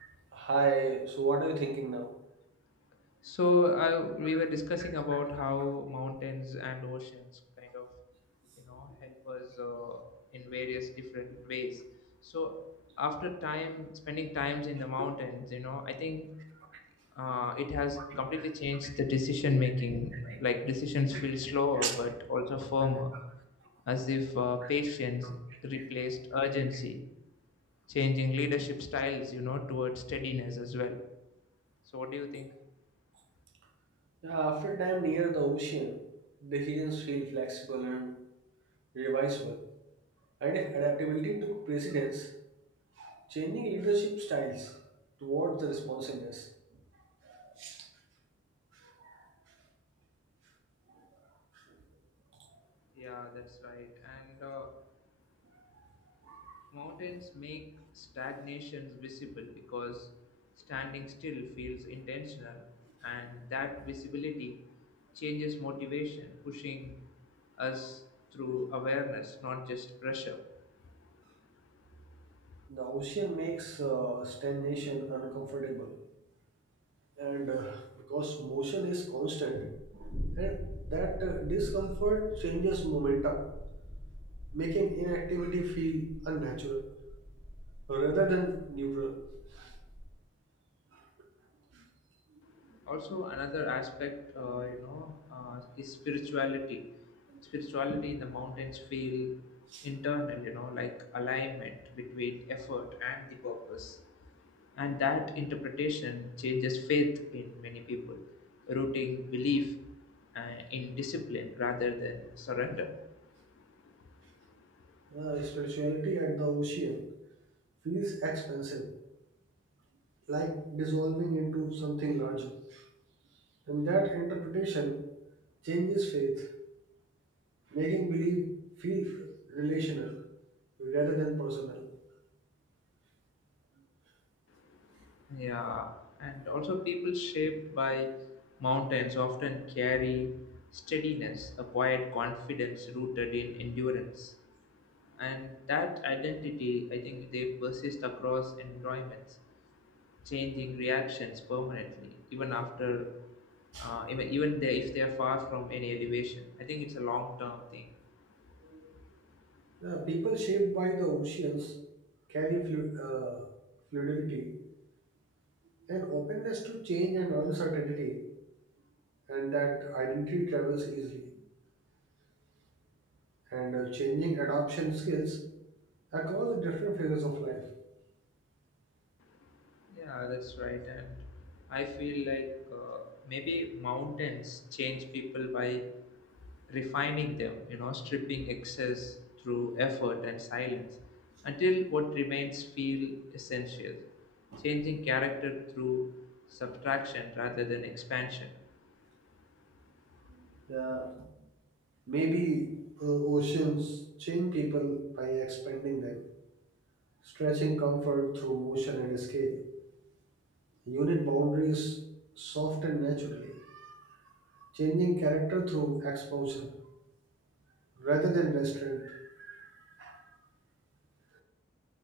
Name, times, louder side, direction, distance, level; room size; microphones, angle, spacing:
voice 1, 0.3-2.1 18.0-18.1 20.3-20.4 21.8-21.9 25.2-25.3 34.2-36.0 36.4-38.1 38.9-39.6 40.4-42.3 43.0-44.7 45.2-46.5 47.2-47.9 49.0-49.1 56.3-56.6 72.7-76.0 77.2-77.8 78.1-80.1 80.4-80.6 80.9-83.4 84.5-86.9 87.9-89.2 89.6-89.7 97.3-97.4 99.7-99.9 115.1-117.1 117.8-118.9 120.3-122.8 123.7-125.0 125.6-126.5 127.7-128.5 128.8-130.2 130.8-131.9 153.7-153.9 158.7-158.8 159.8-161.7 162.3-163.4 163.9-164.5 165.9-168.2 169.3-171.3 173.5-175.4 176.1-177.7 194.5-194.6 200.7-201.1 202.1-202.7 203.0-206.2 207.4-209.6 210.9-212.0 212.4-213.9 214.7-216.7 218.0-219.7 220.0-220.2, right 3 dB, 65° right, 0.4 m, -32 dB
voice 2, 3.2-7.3 7.6-7.9 8.6-10.0 10.3-11.8 12.2-12.6 13.0-16.2 17.2-23.1 23.9-25.3 25.6-27.0 27.9-31.0 31.9-32.5 53.0-54.7 56.7-57.6 57.9-60.1 60.7-62.6 63.0-64.6 65.2-66.9 67.6-68.0 68.3-70.4 92.9-96.9 97.4-99.3 99.8-104.0 104.7-108.2 108.6-109.8 110.3-113.0 135.3-138.1 138.6-140.4 140.7-144.3 145.1-149.2 150.3-153.1 153.7-157.9 179.9-181.2 181.7-185.8 186.7-191.0 191.4-194.0 194.6-196.1 196.5-198.5, left 4 dB, 75° left, 0.3 m, -34 dB
sound 1, 79.7-90.2, equal, 20° left, 0.7 m, -42 dB
2.8 x 2.4 x 3.8 m
head